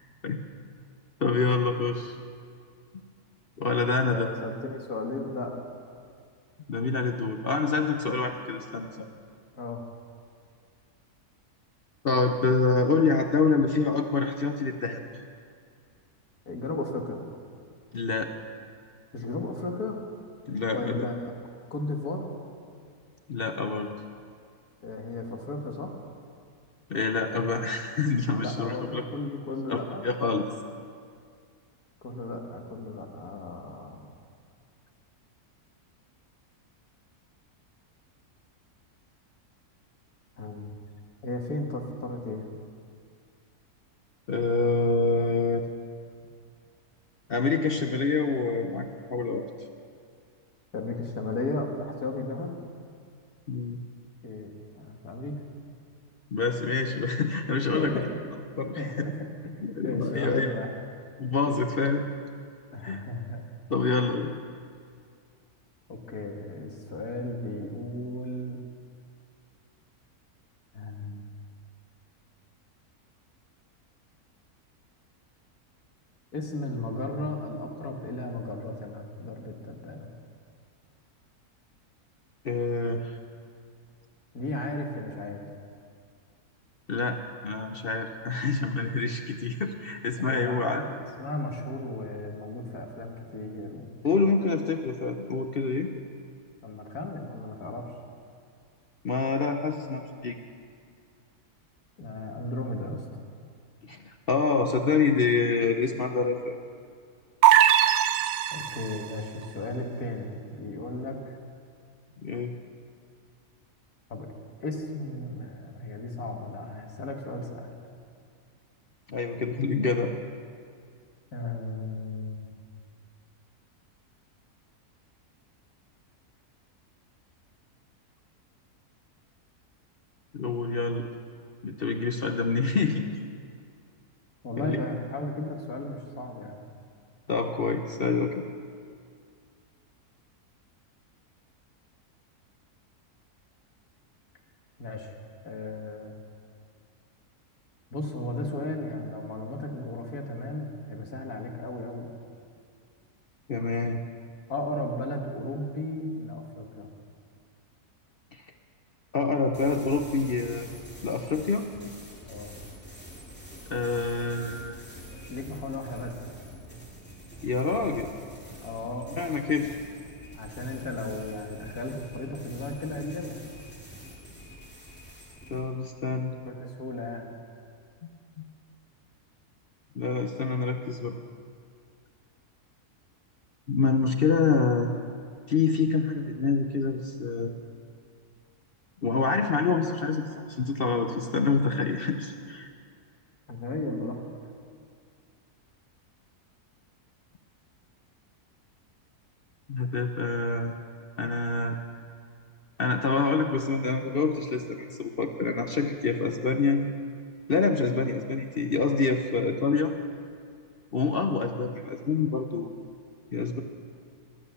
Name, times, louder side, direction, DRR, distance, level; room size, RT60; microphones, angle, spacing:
voice 1, 1.2-2.2 3.6-4.3 6.7-9.1 12.0-15.0 17.9-18.3 20.5-21.1 23.3-23.9 26.9-29.0 29.7-30.5 44.3-45.7 47.3-49.4 53.5-53.8 56.3-58.1 58.6-59.1 59.6-60.5 61.2-62.0 62.8-63.0 63.7-64.3 82.4-83.2 86.9-90.8 94.0-95.9 99.0-100.4 103.8-106.6 112.2-112.5 119.1-120.1 130.3-131.1 131.6-133.1 134.6-134.8 137.3-138.4 153.5-154.0 158.3-158.4 159.1-160.7 161.0-161.7 163.7-164.8 167.4-168.1 169.1-169.7 175.5-176.3 178.0-178.1 180.0-181.1 183.7-184.9 185.5-187.5 189.0-192.7 199.7-200.7 201.2-201.8 202.8-206.8 207.5-209.9 210.9-212.7 213.3-213.6, left 4 dB, 50° left, 5 dB, 0.8 m, -27 dB
voice 2, 4.1-5.5 9.6-9.8 16.5-17.2 19.1-20.0 20.7-21.3 21.7-22.3 24.8-25.9 28.4-30.0 32.0-34.1 40.4-40.8 41.2-42.5 50.7-52.5 54.2-55.4 57.7-58.2 58.8-59.2 59.4-59.6 59.8-60.7 62.7-63.4 65.9-68.6 70.7-71.3 76.3-80.1 84.3-85.4 90.2-94.2 96.6-97.9 102.0-103.0 108.5-111.4 114.1-114.3 114.6-117.7 121.3-122.5 134.4-136.6 144.8-145.1 145.4-146.1 147.9-152.1 154.5-156.9 162.3-162.6 165.3-166.1 168.6-169.1 170.3-173.4 176.4-177.4 193.5-194.2, left 2 dB, 75° left, 2 dB, 2.2 m, -35 dB
sound 1, 107.4-109.1, right 11 dB, 70° right, 0.9 m, -20 dB
sound 2, 159.5-175.6, equal, 5° left, 2.8 m, -46 dB
22.5 x 8.9 x 7.1 m, 2.2 s
omnidirectional pair, 1.6 m